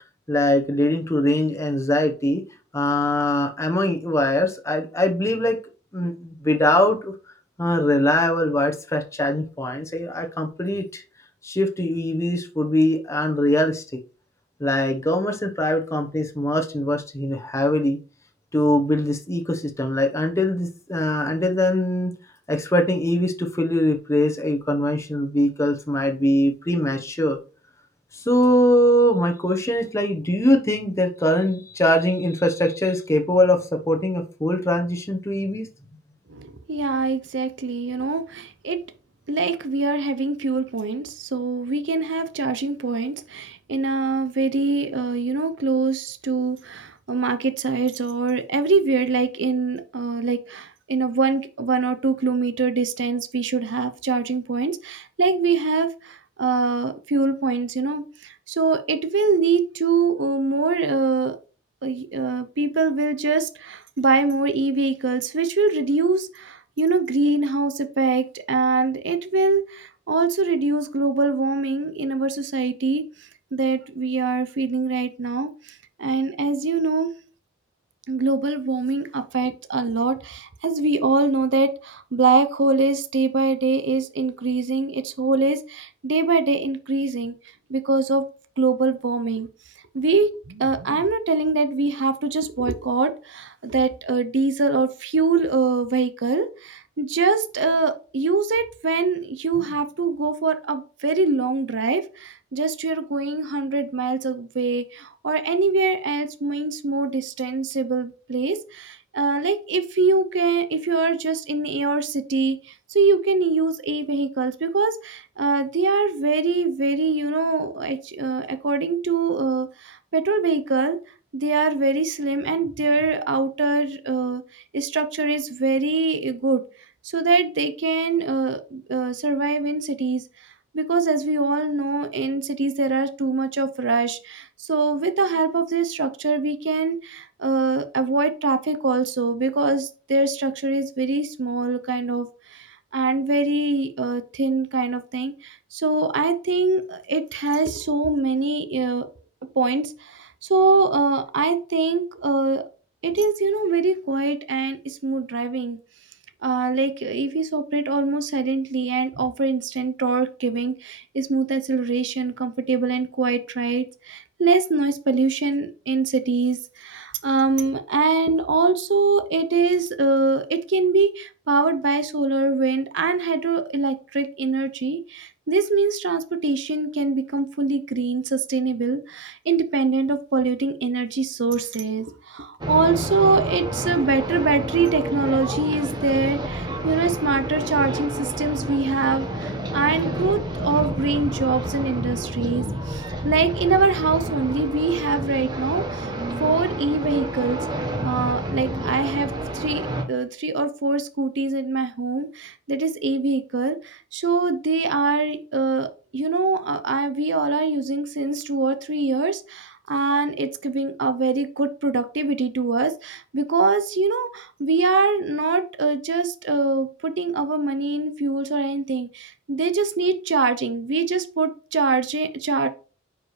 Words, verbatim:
like leading to range anxiety uh, among wires. I, I believe like mm, without uh, reliable widespread charging points, a, a complete shift to E Vs would be unrealistic. Like governments and private companies must invest in heavily to build this ecosystem. Like until this, uh, until then, expecting E Vs to fully replace a conventional vehicles might be premature. So my question is like, do you think that current charging infrastructure is capable of supporting a full transition to E Vs? Yeah, exactly. You know, it like we are having fuel points, so we can have charging points in a very uh, you know close to uh, market sites or everywhere. Like in uh, like in a one one or two kilometer distance, we should have charging points. Like we have uh fuel points, you know, so it will lead to uh, more uh, uh, uh, people will just buy more e-vehicles, which will reduce you know greenhouse effect, and it will also reduce global warming in our society that we are feeling right now. And as you know, global warming affects a lot, as we all know that black hole is day by day is increasing, its hole is day by day increasing because of global warming. We uh, I'm not telling that we have to just boycott that uh, diesel or fuel uh, vehicle. Just uh, use it when you have to go for a very long drive, just you're going one hundred miles away or anywhere else means more distanceable place. Uh, like if you can, if you are just in your city, so you can use e vehicles because uh, they are very very you know act- uh, according to uh, petrol vehicle, they are very slim and their outer uh, structure is very good, so that they can uh, uh, survive in cities. Because as we all know, in cities there are too much of rush, so with the help of this structure we can uh, avoid traffic also, because their structure is very small kind of and very uh, thin kind of thing. So I think it has so many uh, points. So uh, I think uh, it is you know very quiet and smooth driving. Uh, like E Vs operate almost silently and offer instant torque, giving smooth acceleration, comfortable and quiet rides, less noise pollution in cities, um, and also it is uh, it can be powered by solar, wind and hydroelectric energy. This means transportation can become fully green, sustainable, independent of polluting energy sources. Also it's a better battery technology is there, you know, smarter charging systems we have, and growth of green jobs and industries. Like in our house only we have right now four e-vehicles. Uh, like I have three uh, three or four scooties in my home, that is e-vehicle. So they are uh, you know uh, I, we all are using since two or three years, and it's giving a very good productivity to us. Because you know we are not uh, just uh, putting our money in fuels or anything, they just need charging, we just put charging char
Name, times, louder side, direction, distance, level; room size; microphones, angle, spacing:
voice 1, 0.3-2.4 2.7-5.6 5.9-7.1 7.6-11.0 11.4-13.8 14.6-18.0 18.5-22.1 22.5-27.4 28.1-35.7, left 1 dB, 15° left, 1.0 m, -22 dB
voice 2, 36.3-38.8 39.3-61.4 61.8-73.0 73.5-77.1 78.1-87.3 87.7-88.2 88.6-89.5 89.9-112.6 112.9-121.0 121.3-126.6 127.0-130.2 130.7-149.1 149.6-152.6 153.0-155.8 156.4-196.1 196.4-197.7 198.0-205.9 206.1-222.7, right 4 dB, 75° right, 0.7 m, -23 dB
sound 1, 182.6-200.0, right 1 dB, 20° right, 1.1 m, -29 dB
9.8 x 4.8 x 3.2 m
head